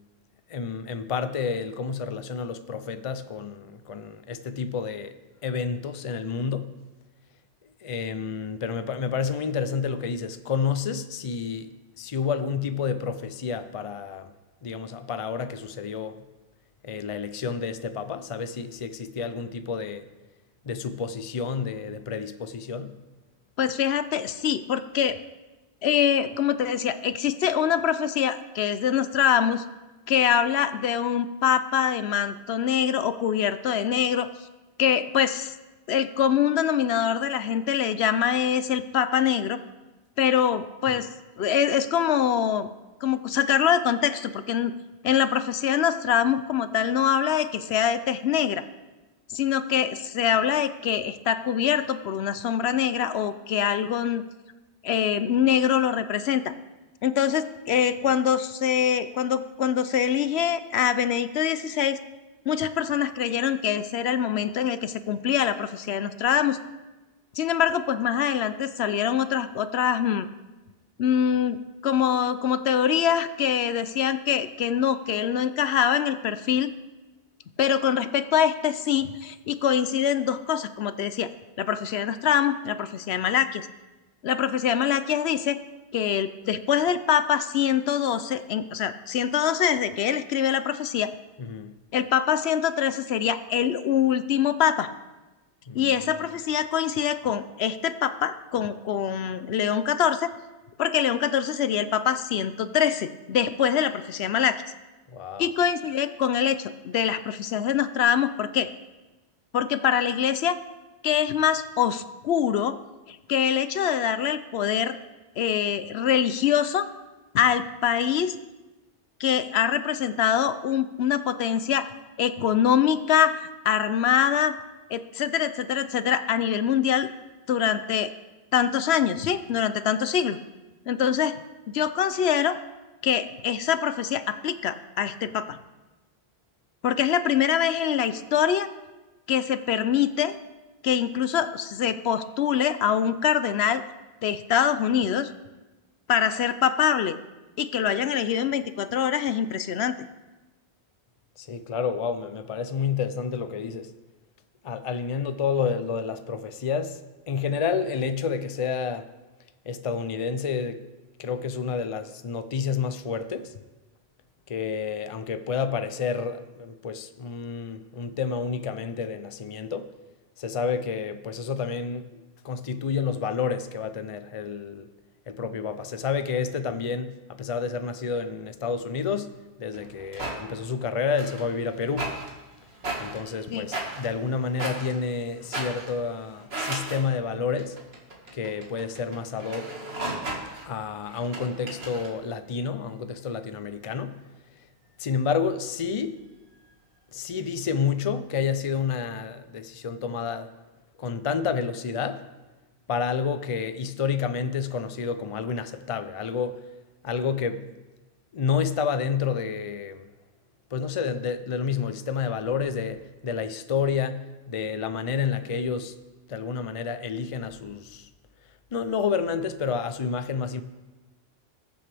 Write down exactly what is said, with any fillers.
en, en parte el cómo se relacionan los profetas con, con este tipo de eventos en el mundo. Eh, pero me, me parece muy interesante lo que dices. ¿Conoces si, si hubo algún tipo de profecía para, digamos, para ahora que sucedió eh, la elección de este papa? ¿Sabes si, si existía algún tipo de, de suposición, de, de predisposición? Pues fíjate, sí, porque, eh, como te decía, existe una profecía que es de Nostradamus que habla de un papa de manto negro o cubierto de negro, que pues el común denominador de la gente le llama es el Papa Negro, pero pues es, es como, como sacarlo de contexto, porque en, en la profecía de Nostradamus como tal no habla de que sea de tez negra, sino que se habla de que está cubierto por una sombra negra o que algo eh, negro lo representa. Entonces, eh, cuando, se, cuando, cuando se elige a Benedicto dieciséis, muchas personas creyeron que ese era el momento en el que se cumplía la profecía de Nostradamus. Sin embargo, pues más adelante salieron otras, otras mmm, como, como teorías que decían que, que no, que él no encajaba en el perfil, pero con respecto a este sí, y coinciden dos cosas, como te decía, la profecía de Nostradamus y la profecía de Malaquías. La profecía de Malaquías dice que el, después del Papa ciento doce, en, o sea, ciento doce desde que él escribe la profecía, uh-huh. El Papa ciento trece sería el último Papa. Y esa profecía coincide con este Papa, con, con León catorce, porque León catorce sería el Papa ciento trece, después de la profecía de Malaquías. Wow. Y coincide con el hecho de las profecías de Nostradamus. ¿Por qué? Porque para la Iglesia, ¿qué es más oscuro que el hecho de darle el poder eh, religioso al país que ha representado un, una potencia económica, armada, etcétera, etcétera, etcétera, a nivel mundial durante tantos años, ¿sí? Durante tantos siglos? Entonces, yo considero que esa profecía aplica a este Papa, porque es la primera vez en la historia que se permite que incluso se postule a un cardenal de Estados Unidos para ser papable. Y que lo hayan elegido en veinticuatro horas es impresionante. Sí, claro, wow, me, me parece muy interesante lo que dices. A, alineando todo lo de, lo de las profecías, en general el hecho de que sea estadounidense creo que es una de las noticias más fuertes, que aunque pueda parecer pues un, un tema únicamente de nacimiento, se sabe que pues eso también constituye los valores que va a tener el el propio Papa. Se sabe que este también, a pesar de ser nacido en Estados Unidos, desde que empezó su carrera, él se fue a vivir a Perú. Entonces, pues, de alguna manera tiene cierto sistema de valores que puede ser más ad hoc a, a un contexto latino, a un contexto latinoamericano. Sin embargo, sí, sí dice mucho que haya sido una decisión tomada con tanta velocidad para algo que históricamente es conocido como algo inaceptable, algo, algo que no estaba dentro de, pues no sé, de, de, de lo mismo, el sistema de valores, de, de la historia, de la manera en la que ellos de alguna manera eligen a sus, no, no gobernantes, pero a, a su imagen más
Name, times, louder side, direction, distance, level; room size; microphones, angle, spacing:
voice 1, 0.5-5.1 5.4-6.7 7.8-14.3 14.6-16.2 16.8-20.0 20.6-23.0 40.9-41.0 91.4-91.7 95.7-95.9 105.1-105.5 151.4-153.9 154.6-157.0 157.3-159.1 159.7-160.8 161.2-163.5 164.5-169.9 170.4-174.9 175.3-179.3 179.6-182.2 183.0-187.8 188.3-189.7 190.6-194.1 195.0-196.2 197.1-200.5 201.0-202.2 202.9-206.6 207.0-207.6 208.3-210.1 210.7-215.9 216.3-218.1 218.7-220.6, left 6 dB, 40° left, 0.5 m, -29 dB
voice 2, 23.6-25.2 25.8-29.6 30.1-34.3 34.8-35.5 35.9-39.6 40.2-41.1 41.4-42.7 43.0-44.7 45.0-48.6 49.3-54.2 54.8-56.5 57.0-62.0 62.5-66.6 67.4-70.3 71.0-76.7 77.6-81.3 81.6-83.7 84.2-85.6 85.9-91.1 91.9-94.9 95.7-100.3 100.8-104.6 105.4-108.7 109.5-110.6 111.0-112.8 113.1-115.0 115.4-116.9 117.3-118.4 119.2-121.9 122.2-124.5 124.9-127.1 127.5-128.1 128.5-130.4 130.9-131.4 131.7-132.6 133.0-135.6 136.8-138.7 139.3-140.4 140.8-143.8 144.2-145.3 146.1-147.2 147.6-149.9 183.5-183.7, left 9 dB, 75° left, 0.9 m, -24 dB
sound 1, 179.7-180.4 181.1-187.0 187.5-192.1, right 2 dB, 70° right, 2.2 m, -36 dB
20.5 x 7.7 x 3.4 m
omnidirectional pair, 1.1 m